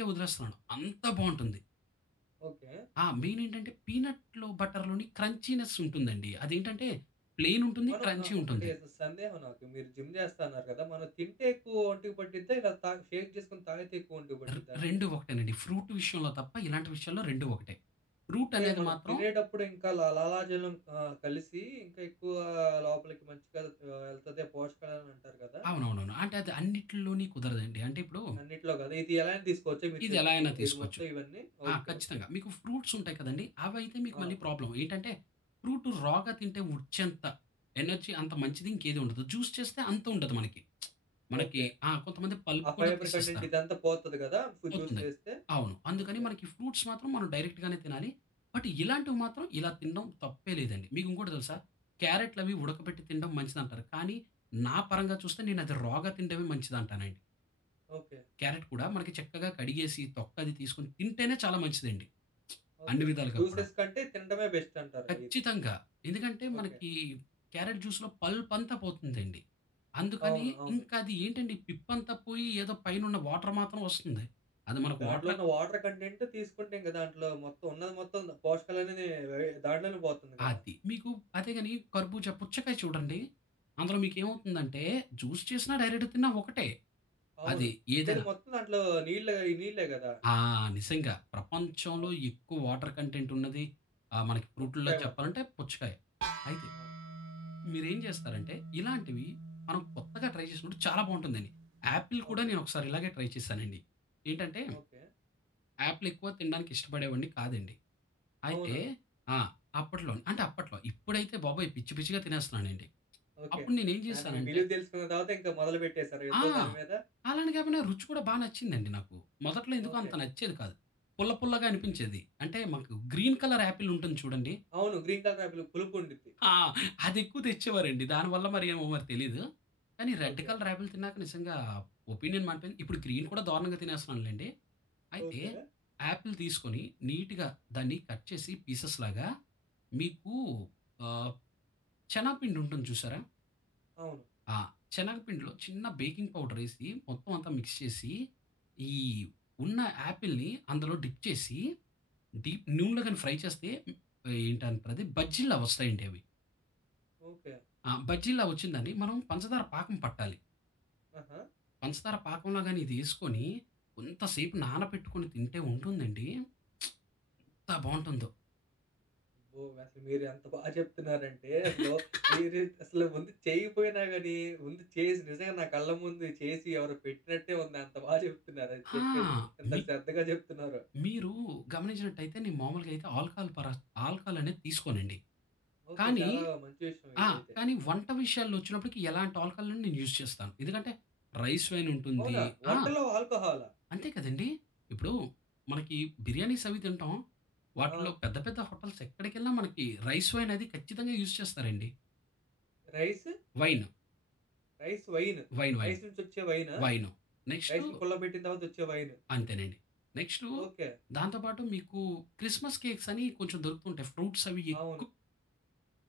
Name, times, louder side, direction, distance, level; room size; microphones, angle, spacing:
voice 1, 0.0-1.6 3.0-7.0 7.4-8.7 14.5-17.7 18.3-19.2 25.6-28.4 30.0-30.7 31.6-35.2 35.6-37.3 37.8-40.5 41.3-43.5 44.7-45.0 45.5-48.1 48.5-51.6 52.0-54.2 54.5-57.1 58.4-62.1 62.9-63.6 65.1-65.8 66.0-67.2 67.5-69.4 69.9-74.3 74.7-75.4 80.4-83.3 83.8-86.7 87.4-88.2 90.2-93.7 94.1-96.0 96.4-96.7 97.6-99.4 99.7-99.8 100.1-101.5 101.8-103.8 104.2-104.8 105.8-107.8 108.4-109.0 109.3-112.9 113.5-114.6 116.3-116.7 117.2-120.7 121.2-124.6 126.4-129.5 130.0-134.5 135.1-135.5 136.0-139.4 139.9-140.7 141.0-141.3 142.1-143.2 144.5-148.3 148.8-149.3 149.6-151.7 152.3-153.8 154.2-156.2 157.8-160.4 161.8-163.6 164.0-166.5 166.8-166.9 167.7-168.3 171.6-171.9 172.2-172.4 178.9-179.8 180.9-185.2 186.0-186.5 187.2-190.9 191.3-192.9 193.9-194.6 194.9-195.3 195.7-197.2 197.8-201.9 203.6-203.9 205.5-206.0 206.8-207.1 207.5-207.9 209.3-209.8 210.1-210.7 211.1-215.0, left 3 dB, 45° left, 0.6 m, -35 dB
voice 2, 2.4-2.9 7.9-8.3 8.6-14.8 18.6-25.7 28.4-32.0 34.1-34.4 41.3-41.7 42.6-45.4 46.2-46.3 57.9-58.2 62.8-63.1 63.4-65.3 70.2-70.7 75.0-80.5 87.4-87.7 88.0-90.2 92.0-92.1 94.9-95.1 104.7-105.1 108.5-108.8 113.4-113.7 114.1-117.0 119.8-120.1 124.7-126.2 130.2-130.5 135.2-135.6 144.0-144.2 157.2-157.6 161.1-161.5 169.5-172.0 172.3-179.3 179.6-180.8 185.9-187.4 192.2-193.7 197.9-198.1 202.9-203.4 204.8-205.4 205.8-206.9 207.7-209.2 210.6-211.0 214.7-215.0, right 3 dB, 35° right, 0.5 m, -36 dB
sound 1, 96.2-102.0, right 4 dB, 80° right, 0.6 m, -45 dB
2.9 x 2.7 x 3.6 m
head